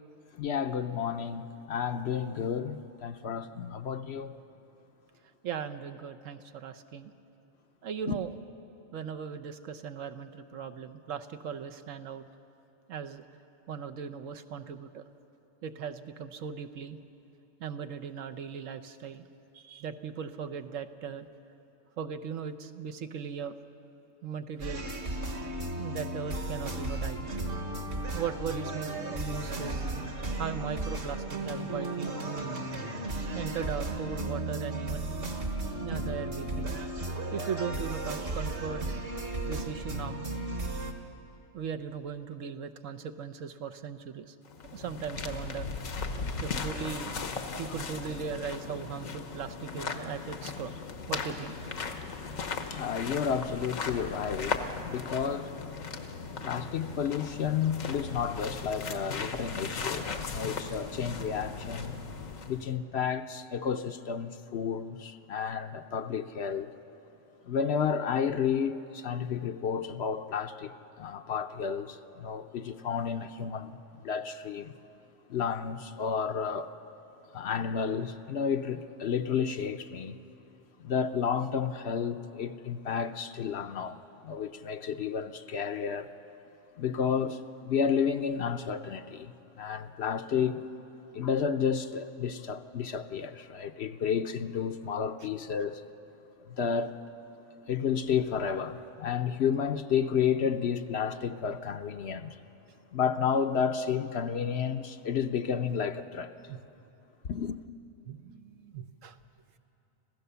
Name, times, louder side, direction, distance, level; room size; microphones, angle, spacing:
voice 1, 0.4-4.4 8.1-8.2 46.1-46.4 52.0-55.9 56.4-61.9 62.5-66.7 67.4-73.8 74.0-74.7 75.3-76.7 77.3-80.2 80.8-84.0 84.2-86.1 86.8-90.6 91.1-95.8 96.5-96.9 97.7-102.4 102.9-106.3 107.2-107.6, left 7 dB, 60° left, 0.8 m, -31 dB
voice 2, 5.4-7.1 7.8-8.3 8.9-12.2 12.9-13.2 13.7-15.0 15.6-17.0 17.6-19.2 19.5-21.3 22.0-23.6 24.2-24.9 25.8-27.4 28.1-32.2 33.2-35.3 35.8-36.7 37.3-38.9 39.5-40.2 41.5-44.3 44.7-45.7 46.4-47.2 47.6-50.7 51.1-51.7 106.5-106.6 108.1-109.2, right 7 dB, 80° right, 1.2 m, -38 dB
sound 1, 24.6-40.9, right 2 dB, 50° right, 1.5 m, -35 dB
sound 2, 44.4-62.7, left 4 dB, 85° left, 1.5 m, -37 dB
26.5 x 15.5 x 6.9 m
omnidirectional pair, 1.3 m